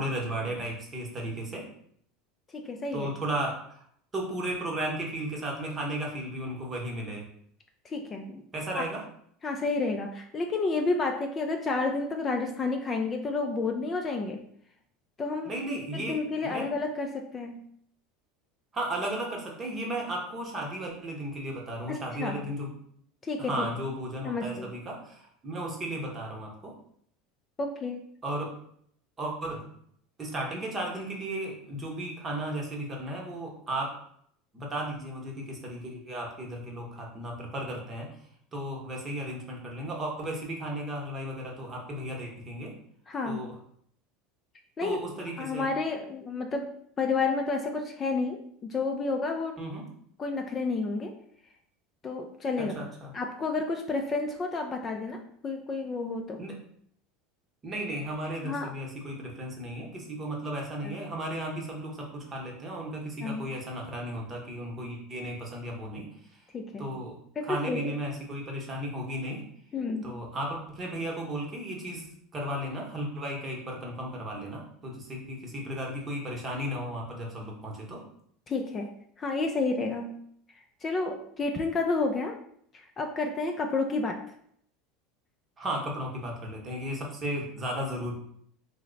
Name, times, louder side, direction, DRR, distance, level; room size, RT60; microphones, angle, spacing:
voice 1, 0.0-1.7 2.9-3.8 4.1-7.3 8.5-9.0 15.4-16.2 16.4-16.7 18.7-22.7 23.4-26.8 28.2-28.5 29.2-29.7 30.2-34.0 34.5-38.1 38.5-42.7 43.2-43.5 44.8-45.7 49.6-49.8 52.6-53.1 56.4-56.6 57.6-66.4 66.8-67.2 67.4-69.5 70.0-72.1 72.3-78.0 85.6-88.1, right 1 dB, 25° right, -1 dB, 0.9 m, -35 dB
voice 2, 2.5-3.1 7.8-8.4 8.7-8.8 9.4-14.4 15.2-15.5 15.9-17.6 21.9-22.4 23.2-23.6 24.2-24.7 27.6-28.0 43.1-43.4 44.8-45.0 45.4-46.7 47.0-49.6 50.2-51.2 52.0-52.7 53.1-56.4 58.4-58.7 60.8-61.0 63.2-63.4 66.5-66.9 67.4-67.9 69.7-70.1 78.5-78.9 79.2-80.2 80.8-82.4 82.7-84.2, left 3 dB, 25° left, 4 dB, 0.3 m, -30 dB
2.9 x 2.1 x 3.8 m, 0.67 s
supercardioid pair, 120°, 0 cm